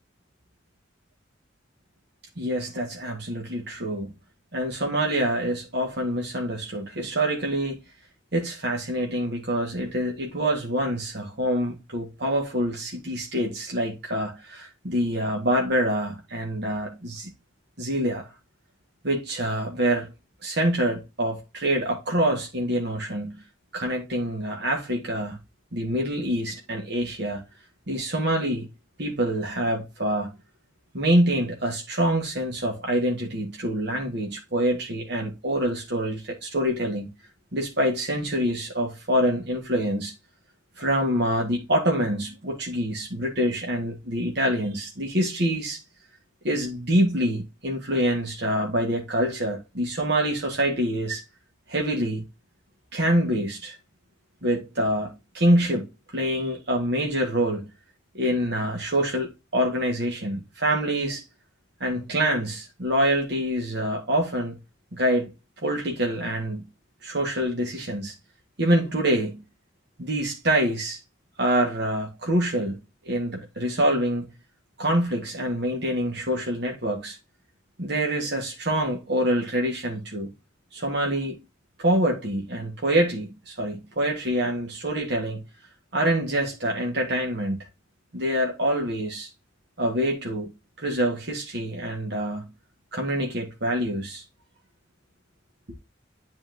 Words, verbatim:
Yes, that's absolutely true. And Somalia is often misunderstood. Historically, it's fascinating because it is it was once a home to powerful city-states like uh, the uh, Barbara and uh, Z- Zelia, which uh, were centered of trade across Indian Ocean, connecting uh, Africa, the Middle East, and Asia. The Somali people have uh, maintained a strong sense of identity through language, poetry, and oral story- storytelling, despite centuries of foreign influence from uh, the Ottomans, Portuguese, British, and the Italians. The histories is deeply influenced uh, by their culture. The Somali society is heavily can based, with uh, kingship playing a major role in uh, social organization. Families and clans loyalties uh, often guide political and social decisions. Even today, these ties are uh, crucial in resolving conflicts and maintaining social networks. There is a strong oral tradition too. Somali poverty and poetry, sorry, poetry and storytelling aren't just uh, entertainment. They are always a way to preserve history and uh, communicate values.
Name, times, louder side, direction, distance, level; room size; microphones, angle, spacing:
voice 1, 2.4-4.1 4.5-7.8 8.3-17.3 17.8-18.3 19.0-20.1 20.4-23.4 23.7-25.4 25.7-27.4 27.9-28.7 29.0-30.4 30.9-37.1 37.5-40.1 40.8-45.8 46.4-51.2 51.7-52.2 52.9-53.7 54.4-57.7 58.1-61.2 61.8-64.6 64.9-65.3 65.6-66.7 67.0-68.2 68.6-69.4 70.0-71.0 71.4-72.8 73.0-74.3 74.8-77.2 77.8-80.3 80.7-81.4 81.8-85.4 85.9-87.7 88.1-89.3 89.8-92.5 92.9-94.2, right 1 dB, 65° right, 1.7 m, -26 dB
9.8 x 4.4 x 2.7 m
head